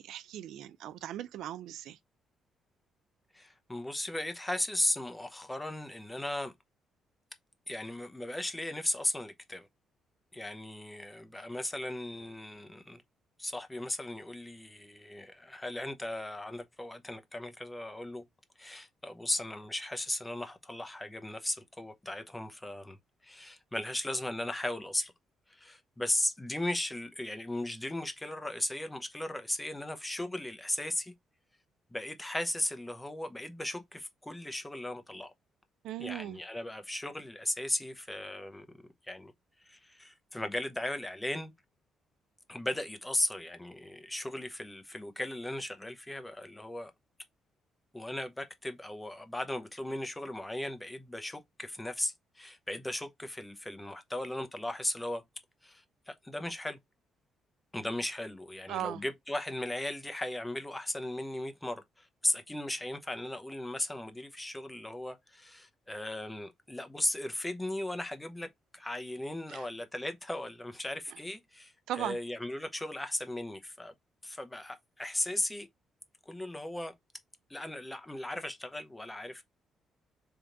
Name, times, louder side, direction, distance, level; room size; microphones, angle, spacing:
voice 1, 0.0-2.0 35.8-36.4 58.7-59.0 69.5-69.7 71.9-72.2, right 12 dB, 85° right, 0.3 m, -38 dB
voice 2, 3.3-6.5 7.7-9.7 10.3-13.0 13.4-18.2 18.6-23.0 23.2-25.1 25.5-31.1 31.9-35.3 36.0-38.7 39.1-39.3 39.6-41.5 42.5-46.9 47.9-55.2 55.6-56.8 57.7-73.9 74.2-75.7 76.3-76.9 77.5-79.4, left 1 dB, 10° left, 0.8 m, -36 dB
3.5 x 2.6 x 4.4 m
cardioid pair, 90°, 0 cm